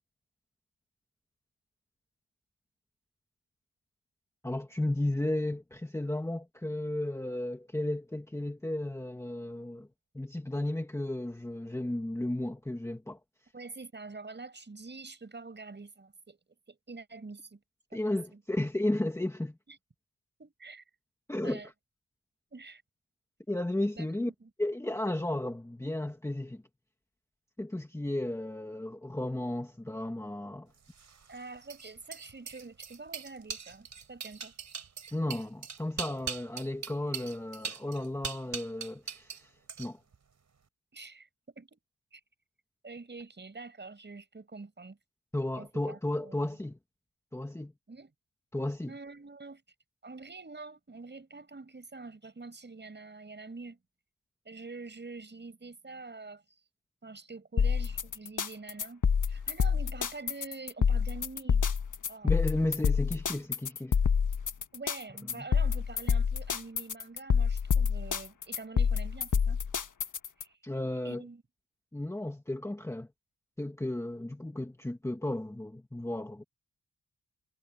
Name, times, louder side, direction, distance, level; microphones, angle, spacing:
voice 1, 4.4-9.9 10.1-13.2 17.9-19.6 21.3-21.6 23.5-24.3 24.6-26.6 27.6-30.7 35.1-39.5 39.8-40.0 45.3-46.8 47.3-47.7 48.5-48.9 62.2-64.0 65.3-65.5 70.6-71.2 71.9-73.1 73.6-76.4, left 1 dB, 10° left, 1.6 m, -34 dB
voice 2, 13.5-16.4 16.7-17.6 17.9-18.0 18.3-18.4 19.7-19.8 20.4-20.8 21.4-21.7 22.5-22.8 24.0-24.5 31.3-34.5 40.9-41.8 42.1-42.2 42.8-45.0 45.5-46.5 47.9-48.1 48.9-49.6 50.0-53.8 54.4-56.4 57.0-61.6 62.1-62.3 63.0-63.1 64.7-69.6 70.4-70.6 71.0-71.4, right 3 dB, 30° right, 6.1 m, -46 dB
sound 1, 30.9-39.4 39.7-40.2, right 6 dB, 60° right, 4.1 m, -41 dB
sound 2, 57.6-70.4, left 6 dB, 65° left, 1.5 m, -27 dB
wide cardioid pair, 180°, 34 cm